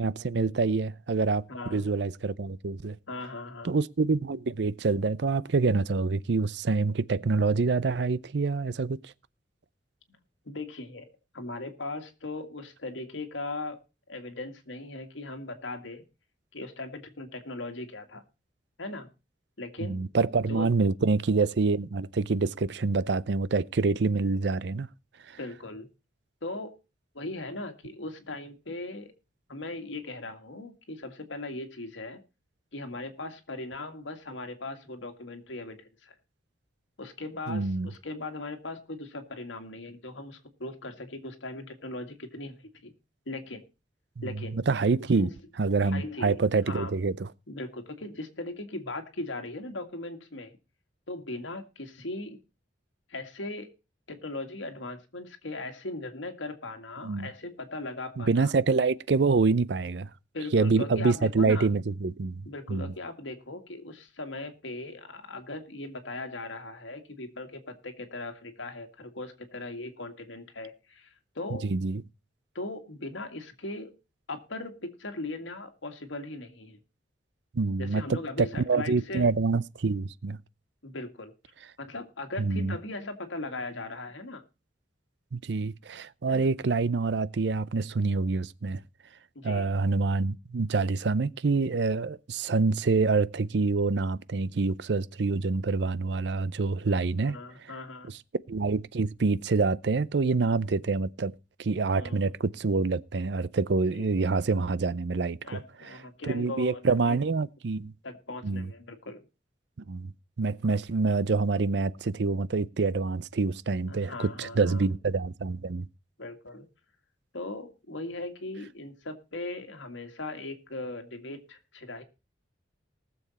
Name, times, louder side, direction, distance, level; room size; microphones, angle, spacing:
voice 1, 0.0-1.4 1.7-3.0 3.6-9.0 19.8-24.9 25.3-25.4 37.5-37.9 44.3-45.3 45.6-47.3 57.0-57.3 58.2-60.1 60.5-62.9 71.6-72.0 77.5-80.4 82.4-82.8 85.3-88.8 89.4-97.7 98.1-98.2 98.5-101.3 101.6-105.6 106.3-107.9 108.4-108.7 109.9-110.1 110.4-115.9, right 4 dB, 60° right, 0.5 m, -26 dB
voice 2, 1.5-1.9 3.1-3.7 10.5-11.1 11.3-13.8 14.1-16.0 16.5-18.2 18.8-19.1 19.6-20.1 20.5-20.7 25.4-25.9 26.4-26.7 27.1-29.1 29.5-32.2 32.7-36.1 37.0-42.6 42.8-42.9 43.3-43.6 44.2-44.6 45.1-45.3 45.8-46.4 46.7-46.9 47.5-50.6 51.1-52.4 53.1-53.7 54.1-58.5 60.3-61.7 62.4-71.7 72.5-73.9 74.3-76.8 77.8-79.3 80.8-81.3 81.8-84.4 86.3-86.5 89.4-89.7 97.2-98.1 101.9-102.3 103.9-104.1 105.4-107.2 108.0-109.2 113.9-114.8 116.2-116.7 117.3-122.0, left 2 dB, 85° left, 2.0 m, -39 dB
19.5 x 7.1 x 4.1 m
head